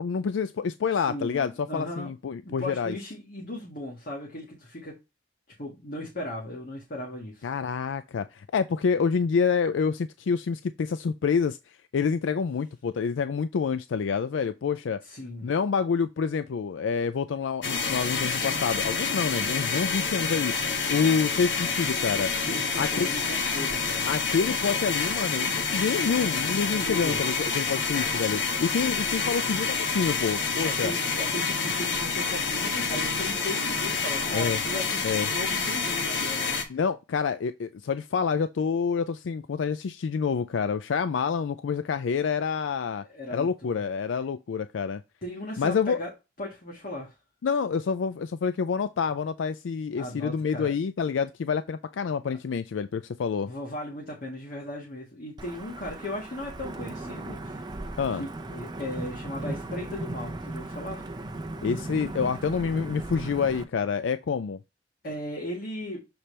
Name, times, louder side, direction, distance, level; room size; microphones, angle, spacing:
voice 1, 0.0-3.0 7.4-11.6 11.9-15.0 15.4-20.5 20.9-22.3 22.8-23.1 24.1-30.9 34.3-34.6 35.0-35.3 36.7-43.0 43.3-45.0 45.6-46.0 47.4-53.5 58.0-58.2 61.6-64.6, left 6 dB, 90° left, 0.4 m, -27 dB
voice 2, 1.0-2.1 2.4-4.9 5.6-7.5 15.0-15.5 22.5-24.1 26.8-27.2 30.6-36.6 43.0-43.7 45.2-46.1 46.4-47.1 50.0-50.7 52.3-52.4 53.4-57.6 58.2-61.1 65.0-66.0, left 1 dB, 50° left, 1.8 m, -37 dB
sound 1, 17.6-36.6, left 4 dB, 75° left, 1.4 m, -28 dB
Wind / Thunder / Rain, 55.4-63.6, right 2 dB, 25° right, 0.6 m, -37 dB
6.8 x 4.3 x 3.2 m
head